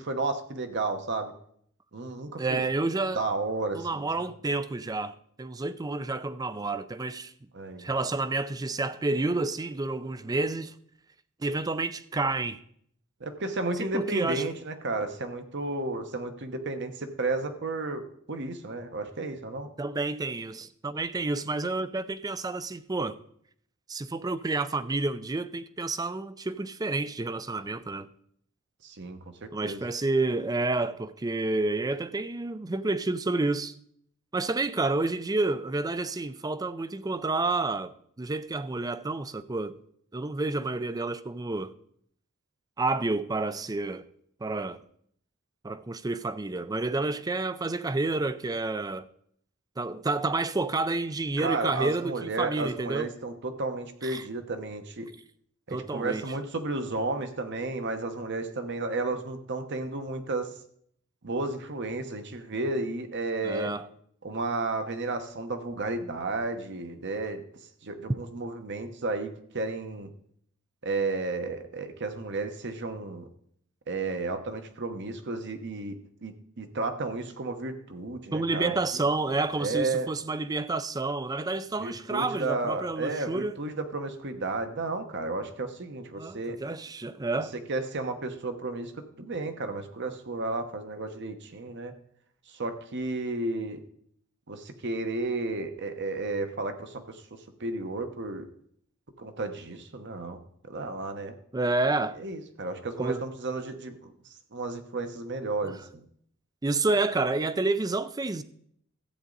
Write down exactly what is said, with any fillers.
foi, nossa, que legal, sabe? Nun- Nunca foi É, eu já da hora, não assim, namoro há sabe? um tempo já. Tem uns oito anos já que eu não namoro. Tem mais É, relacionamentos de certo período, assim, duram alguns meses e eventualmente caem. é porque você é muito Sim, porque eu acho. independente, né, cara? Você é muito, você é muito independente, você preza por, por isso, né? Eu acho que é isso, não? Também tem isso. Também tem isso. Mas eu até tenho pensado assim, pô, se for para eu criar família um dia, eu tenho que pensar num tipo diferente de relacionamento, né? Sim, com Uma certeza. espécie. É, porque eu até tenho refletido sobre isso. Mas também, cara, hoje em dia, a verdade é assim, falta muito encontrar do jeito que as mulheres estão, sacou? Eu não vejo a maioria delas como hábil para ser, para, para construir família. A maioria delas quer fazer carreira, quer. Tá, tá, tá mais focada em dinheiro e Cara, as carreira do que em mulher, família, as mulheres entendeu? estão totalmente perdidas também. A gente, a gente conversa Totalmente. muito sobre os homens também, mas as mulheres também, elas não estão tendo muitas boas influências. A gente vê aí é, É, uma veneração da vulgaridade, né, de, de alguns movimentos aí que querem é, é, que as mulheres sejam é, altamente promíscuas e, e, e- e tratam isso como virtude, né, como cara? Que libertação, é como se isso é fosse uma libertação. Na verdade, eles estavam virtude escravos da própria da, é, luxúria. virtude da promiscuidade. Não, cara, eu acho que é o seguinte, Ah, tô você, viajando. você É. quer ser uma pessoa promíscua, tudo bem, cara, mas escolha a sua, vai lá, faz o negócio direitinho, né? Só que você querer é, é, é, falar que você é uma pessoa superior por, por conta disso, não, sei lá, né? E É. é isso, cara. Eu acho que as mulheres estão Como... precisando de, de umas influências melhores, assim. Isso é, cara. E a televisão fez.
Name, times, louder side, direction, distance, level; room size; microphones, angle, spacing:
voice 1, 0.0-1.3 1.9-2.6 3.1-4.3 7.5-7.9 13.2-18.0 18.3-19.7 28.8-29.8 51.4-55.1 55.7-60.5 61.2-63.7 64.2-67.4 67.8-70.1 70.8-73.3 73.9-79.1 79.6-80.1 81.8-86.6 87.7-91.9 92.5-93.8 94.5-98.4 99.2-100.4 100.7-101.3 102.2-104.1 104.5-106.0, right 3 dB, 55° right, 1.1 m, -33 dB
voice 2, 2.4-3.2 3.7-7.3 7.8-10.7 11.4-12.6 13.8-14.4 19.8-23.2 23.9-28.1 29.5-33.7 34.3-39.7 40.1-41.7 42.8-44.0 44.4-44.8 45.6-49.1 49.8-53.1 54.0-54.2 55.7-56.2 63.4-63.9 78.3-83.6 86.1-87.5 101.5-102.2 103.0-103.2 105.6-105.8 106.6-108.4, right 3 dB, 15° right, 0.4 m, -29 dB
14.0 x 8.6 x 4.0 m
head